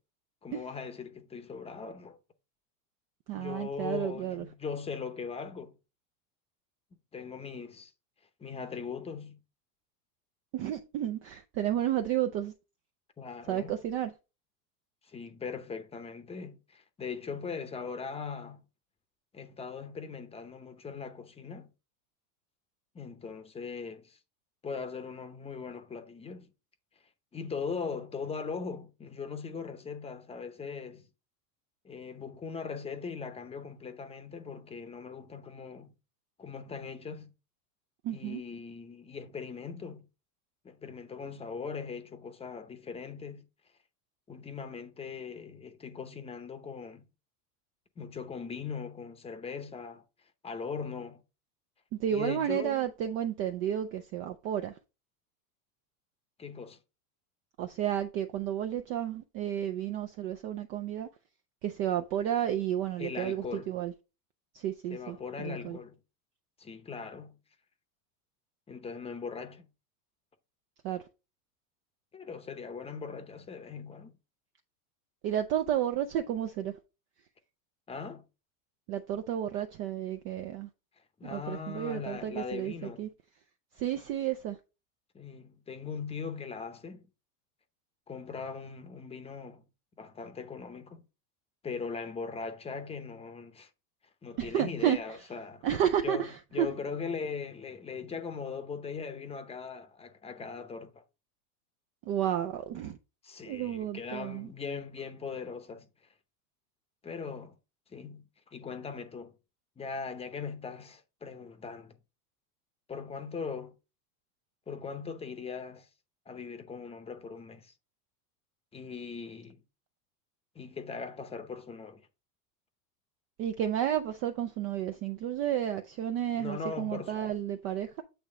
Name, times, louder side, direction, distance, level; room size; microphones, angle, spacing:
voice 1, 0.4-2.2 3.3-5.7 7.1-7.9 8.4-9.4 13.2-13.8 15.0-18.6 19.3-21.7 22.9-24.2 24.6-26.5 27.3-31.1 31.8-35.9 36.4-37.3 38.1-40.1 40.6-43.4 44.3-47.0 48.0-50.0 50.4-51.2 52.1-52.9 56.4-56.8 63.0-63.7 64.9-66.0 66.6-67.4 68.7-69.7 72.1-74.1 77.9-78.2 81.2-83.0 85.1-87.1 88.1-89.6 90.0-91.0 91.6-93.7 94.2-95.7 96.0-101.0 103.2-105.9 107.0-107.6 107.9-109.4 109.8-112.0 112.9-113.7 114.7-115.9 116.3-117.7 118.7-119.6 120.5-122.1 126.4-127.1, left 5 dB, 15° left, 0.7 m, -40 dB
voice 2, 3.3-4.4 10.5-12.5 13.5-14.1 38.0-38.4 52.0-54.7 57.6-61.1 61.6-63.9 64.5-65.8 70.8-71.0 75.2-76.7 78.9-80.7 81.3-83.1 83.8-84.6 94.4-95.0 95.6-96.7 102.1-103.0 103.5-104.5 123.4-128.0, right 10 dB, 30° right, 0.4 m, -31 dB
8.7 x 3.0 x 4.9 m
supercardioid pair, 140°, 46 cm